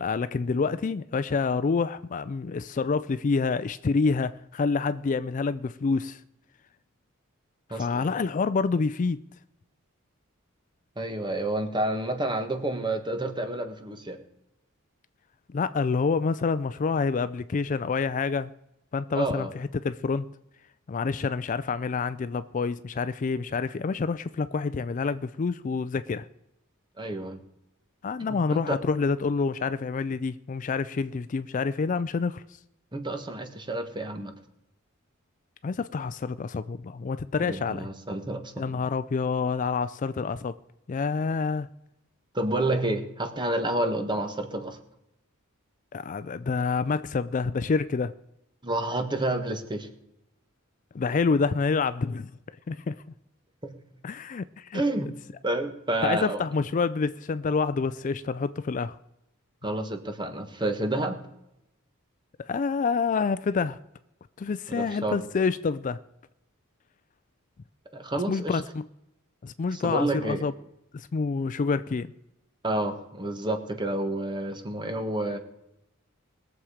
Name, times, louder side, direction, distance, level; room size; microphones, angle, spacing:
voice 1, 0.0-6.2 7.7-9.2 15.5-18.5 18.9-20.3 20.9-26.3 28.0-32.4 35.6-37.9 38.6-40.5 40.9-41.7 45.9-48.1 50.9-52.3 52.7-52.9 54.0-54.8 56.0-59.0 62.5-63.8 64.4-66.0 68.3-68.8 69.4-70.5 70.9-72.1, left 4 dB, 35° left, 0.3 m, -27 dB
voice 2, 7.7-8.0 11.0-14.2 19.1-19.5 27.0-27.4 28.3-28.8 32.9-34.3 37.4-38.8 42.3-44.8 48.6-49.9 53.6-53.7 54.7-55.1 55.4-56.4 59.6-61.2 64.7-65.2 67.9-68.6 69.7-70.4 72.6-75.4, right 1 dB, 20° right, 1.4 m, -29 dB
20.5 x 7.3 x 4.9 m
head